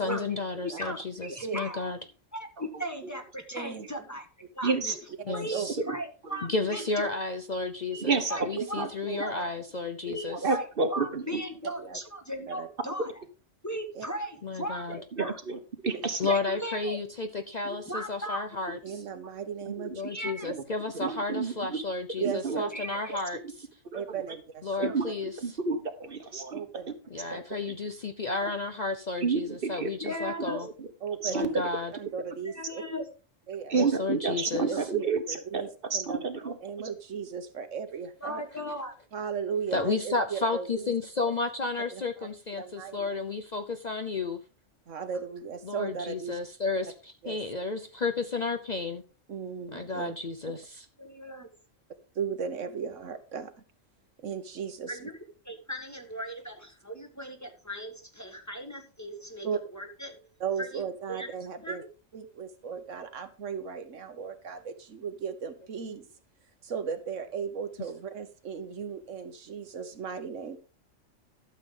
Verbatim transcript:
sons and daughters, Lord Jesus, my God. Everything that pertains to life and godliness. Yes. Give us your eyes, Lord Jesus, yes. that we see through your eyes, Lord Jesus. Yes. Being your children, your daughter. We pray, my God. Yes. Lord, I pray you take the calluses off our hearts. In the mighty name of Lord Jesus. Give us a heart of flesh, Lord Jesus. Yes. Soften our hearts. Lord, please. Yeah, I pray you do C P R on our hearts, Lord Jesus, that we just let go. My God. Yes, Lord Jesus. In the name of Jesus for every heart. Hallelujah. That we stop focusing so much on our circumstances, Lord, and we focus on you. Hallelujah. Lord Jesus, there is pain, there is purpose in our pain. My God, Jesus. Through than every heart, God. In Jesus' name. Planning and worried about how you're going to get clients to pay high enough fees to make Lord, it worth it. Those, Lord God, that have been sleepless, Lord God, I pray right now, Lord God, that you will give them peace so that they're able to rest in you in Jesus' mighty name.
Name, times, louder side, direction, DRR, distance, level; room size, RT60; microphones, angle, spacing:
voice 1, 0.0-2.0 5.3-5.8 6.4-10.4 14.4-15.0 16.2-19.0 19.9-23.4 24.6-25.3 27.1-30.7 31.3-31.9 33.7-34.7 39.7-44.4 45.6-49.0 49.7-50.9, left 3 dB, 40° left, 7 dB, 0.7 m, -32 dB
voice 2, 0.6-1.9 2.3-4.3 4.5-4.9 5.3-7.1 7.9-8.9 9.1-9.5 10.0-13.1 13.6-15.4 16.3-17.0 17.9-18.5 20.0-20.6 22.7-23.2 30.0-30.7 32.4-33.1 38.2-38.9 39.7-39.9 43.0-43.1 51.0-51.5 54.9-55.2 55.4-60.3 60.6-61.3 61.6-61.9, equal, 15° left, 4 dB, 1.3 m, -38 dB
voice 3, 3.5-3.9 5.3-5.7 8.5-8.6 9.1-9.4 11.8-12.0 12.5-12.7 13.9-14.1 18.8-20.0 22.2-22.7 23.9-25.1 26.5-26.9 28.3-28.5 31.0-31.5 32.0-32.8 33.5-33.8 34.4-35.7 35.9-36.3 36.6-38.4 39.1-40.9 41.9-42.0 42.6-43.2 44.9-46.4 47.2-47.4 49.3-50.1 50.4-50.6 52.1-53.5 54.2-55.0 59.4-59.6 60.4-61.8 62.1-66.1 66.6-70.6, right 6 dB, 75° right, 9 dB, 1.4 m, -36 dB
voice 4, 4.6-5.0 5.9-6.0 8.0-8.5 8.8-8.9 10.1-11.4 15.2-16.6 17.6-17.8 19.7-19.9 20.4-20.6 20.9-21.8 22.2-22.6 23.3-23.5 23.9-24.3 24.8-25.1 25.4-26.6 27.3-27.5 29.2-29.9 30.8-30.9 31.2-31.5 33.7-35.6 35.9-36.6, right 4 dB, 45° right, 8 dB, 1.2 m, -30 dB
12.5 x 7.1 x 3.8 m, 0.36 s
omnidirectional pair, 1.3 m